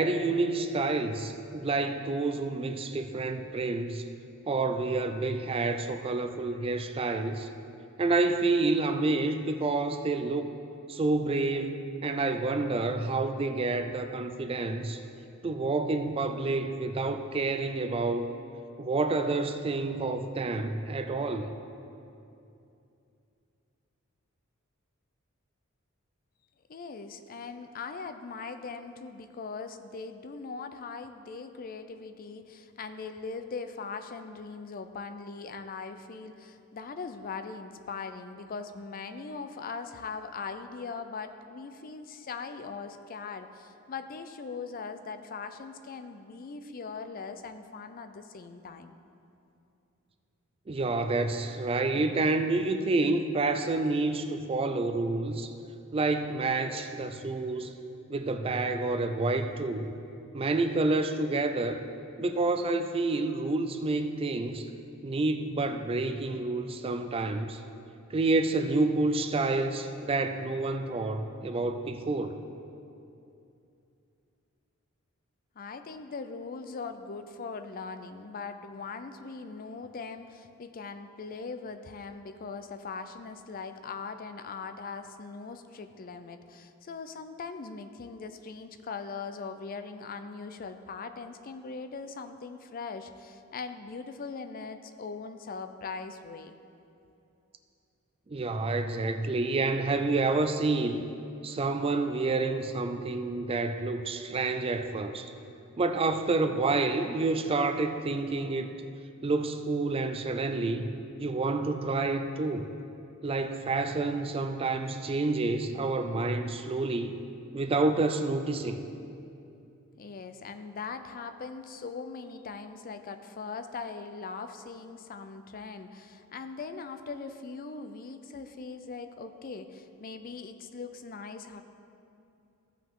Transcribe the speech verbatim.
Very unique styles, like those who mix different prints or wear big hats or colorful hairstyles. And I feel amazed because they look so brave, and I wonder how they get the confidence to walk in public without caring about what others think of them at all. Yes, and I admire them too because they do not hide their creativity and they live their fashion dreams openly. And I feel that is very inspiring because many of us have idea but we feel shy or scared. But they shows us that fashions can be fearless and fun at the same time. Yeah, that's right. And do you think fashion needs to follow rules like match the shoes with the bag or avoid too many colors together? Because I feel rules make things neat, but breaking rules sometimes creates a new cool styles that no one thought about before. I think the rules are good for learning, but once we know them, we can play with them because the fashion is like art and art has no strict limit. So sometimes mixing the strange colors or wearing unusual patterns can create a something fresh and beautiful in its own surprise way. Yeah, exactly. And have you ever seen someone wearing something that looked strange at first? But after a while, you started thinking it looks cool, and suddenly you want to try it too. Like fashion sometimes changes our mind slowly without us noticing. Yes, and that happened so many times. Like at first, I love seeing some trend, and then after a few weeks, I feel like okay, maybe it looks nice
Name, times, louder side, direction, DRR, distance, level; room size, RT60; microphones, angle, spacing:
voice 1, 0.0-4.0 4.5-7.5 8.0-10.5 10.9-15.0 15.4-18.3 18.8-21.5 50.7-55.5 55.9-57.8 58.1-59.9 60.3-61.8 62.2-64.7 65.0-67.6 68.1-72.4 98.3-101.0 101.4-105.3 105.8-108.7 109.2-110.9 111.2-112.6 113.2-117.2 117.5-118.9, right 3 dB, 25° right, 8 dB, 0.4 m, -29 dB
voice 2, 26.7-49.0 75.6-96.5 120.0-131.6, left 4 dB, 45° left, 9 dB, 0.5 m, -40 dB
15.5 x 5.6 x 3.6 m, 2.7 s
head